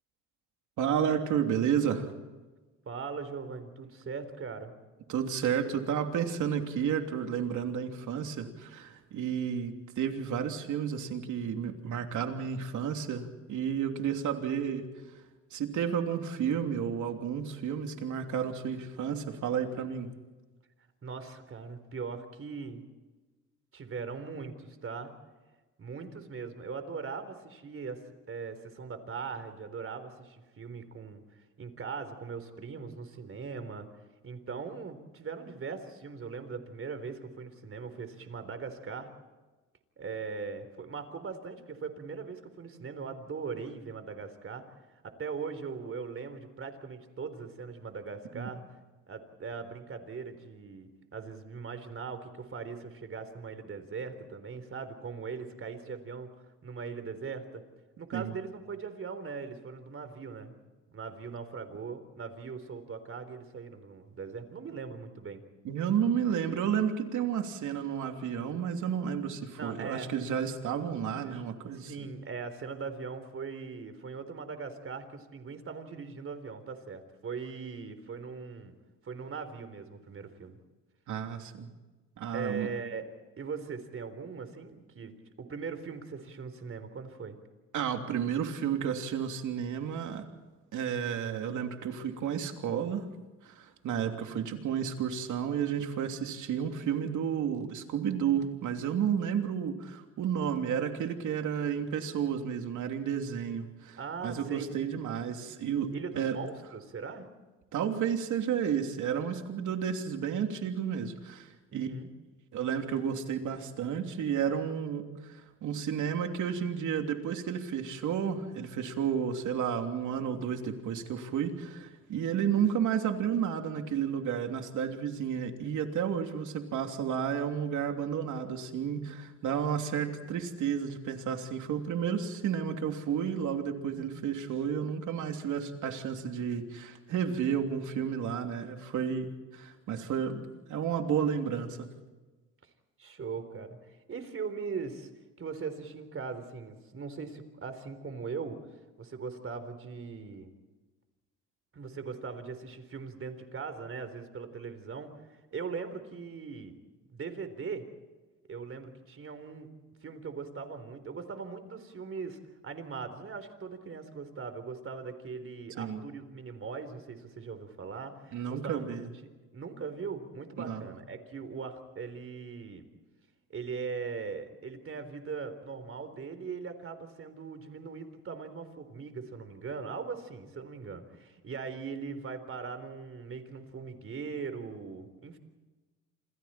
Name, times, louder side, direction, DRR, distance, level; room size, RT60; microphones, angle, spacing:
voice 1, 0.8-2.1 5.1-14.9 15.5-20.1 48.3-48.5 58.1-58.3 65.6-72.1 81.1-81.7 82.2-82.7 87.7-90.2 90.7-93.0 93.4-106.4 107.7-111.5 111.7-111.9 112.5-141.9 165.8-166.0 168.3-169.1 170.6-170.9, right 8 dB, 75° right, 5 dB, 3.1 m, -32 dB
voice 2, 2.9-4.7 21.0-22.8 23.7-25.1 25.8-28.0 28.3-31.2 31.6-33.9 34.2-39.1 40.0-44.6 45.0-48.6 49.1-56.3 56.6-57.6 58.0-65.4 69.6-70.1 71.2-71.4 71.7-78.7 79.0-80.6 82.3-83.1 83.4-87.4 104.0-104.7 105.9-107.3 111.7-112.1 134.0-134.1 143.0-145.1 145.4-148.6 149.0-150.5 151.7-156.7 157.1-157.8 158.5-159.7 160.0-162.4 162.6-169.0 169.5-172.9 173.5-185.4, right 5 dB, 45° right, 9 dB, 3.9 m, -40 dB
28.0 x 27.5 x 4.4 m, 1.2 s
cardioid pair, 90°, 30 cm